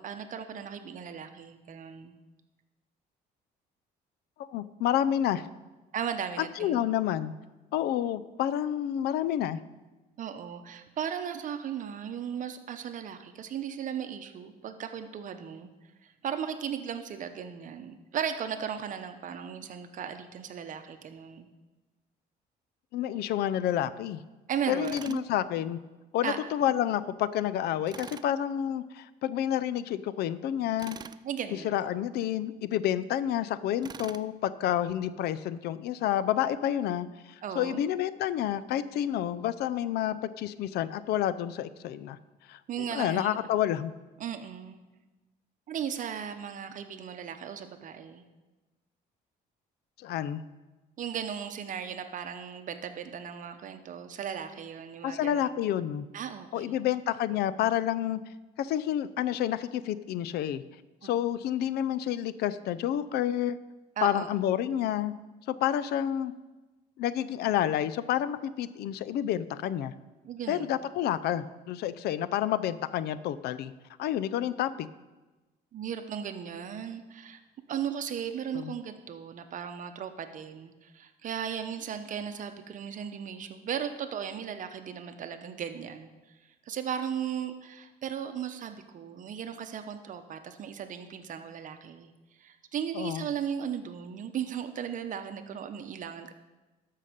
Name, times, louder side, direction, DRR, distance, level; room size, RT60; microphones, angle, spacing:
voice 1, 0.0-2.2 5.9-6.8 10.2-15.7 16.0-21.5 24.5-25.3 26.2-26.5 31.2-31.7 37.4-37.9 42.7-43.4 44.2-44.8 45.7-48.3 51.0-55.4 56.1-56.8 61.0-61.1 64.0-64.3 70.2-70.7 75.7-77.4 77.7-86.1 86.7-92.1 92.4-96.3, right 8 dB, 50° right, 8 dB, 0.9 m, -36 dB
voice 2, 4.5-5.4 6.6-7.3 7.7-9.6 22.9-24.2 24.7-25.8 26.1-31.0 31.6-42.2 42.5-42.6 42.9-43.9 50.0-50.4 55.0-56.1 56.5-58.2 58.6-60.6 61.0-63.6 64.0-65.1 65.5-66.3 67.0-69.9 70.5-73.7 74.0-74.9 78.5-78.7 92.9-93.3, left 11 dB, 70° left, 16 dB, 0.5 m, -29 dB
Tools, 24.8-25.3 27.9-28.3 30.8-31.2 33.8-34.3, right 6 dB, 25° right, 0.3 m, -44 dB
13.0 x 5.7 x 5.1 m, 1.2 s
cardioid pair, 110°, 17 cm